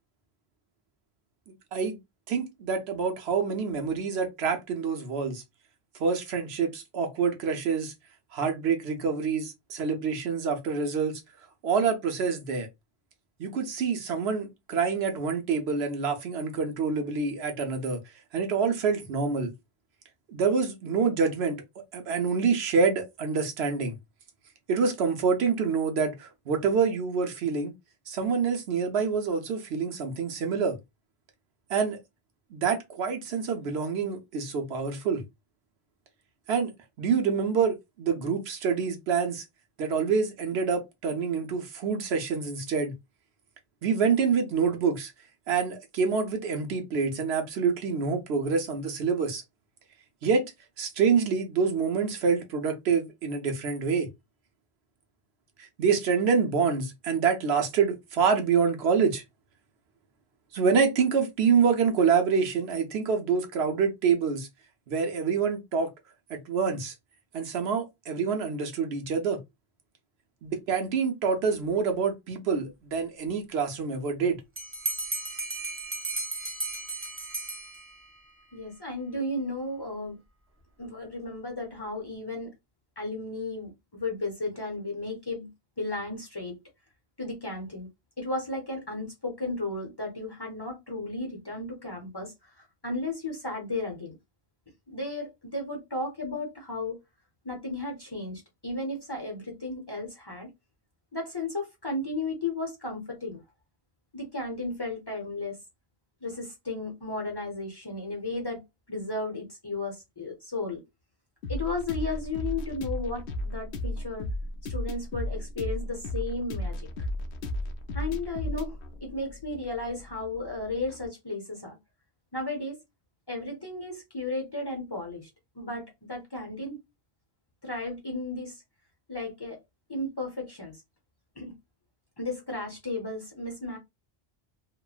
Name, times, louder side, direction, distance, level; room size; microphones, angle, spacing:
voice 1, 2.3-5.4 6.0-7.9 8.3-11.2 11.6-12.7 13.4-18.0 18.3-19.5 20.3-21.6 21.9-24.0 24.7-27.7 28.1-30.8 31.7-32.0 32.5-35.2 36.5-36.7 37.0-39.4 39.8-42.9 43.8-45.1 45.5-49.4 50.2-50.5 50.8-54.1 55.6-59.2 60.5-64.5 64.9-65.9 66.3-66.9 67.3-69.4 70.4-74.4, right 5 dB, 80° right, 1.0 m, -26 dB
Bell, 74.6-78.2, right 2 dB, 15° right, 0.5 m, -34 dB
voice 2, 78.5-80.2 80.8-82.5 83.0-85.5 85.8-86.6 87.2-87.9 88.2-94.1 94.9-97.0 97.4-100.5 101.1-103.4 104.1-105.6 106.2-108.6 108.9-110.8 111.5-114.3 114.7-117.1 117.9-118.8 119.0-121.8 122.3-122.8 123.3-125.3 125.5-126.8 127.6-128.6 129.1-129.6 129.9-130.8 131.4-131.5 132.2-133.8, left 2 dB, 25° left, 0.7 m, -34 dB
sound 1, 111.4-121.1, left 1 dB, 65° left, 0.7 m, -34 dB
3.0 x 2.2 x 2.3 m
omnidirectional pair, 1.1 m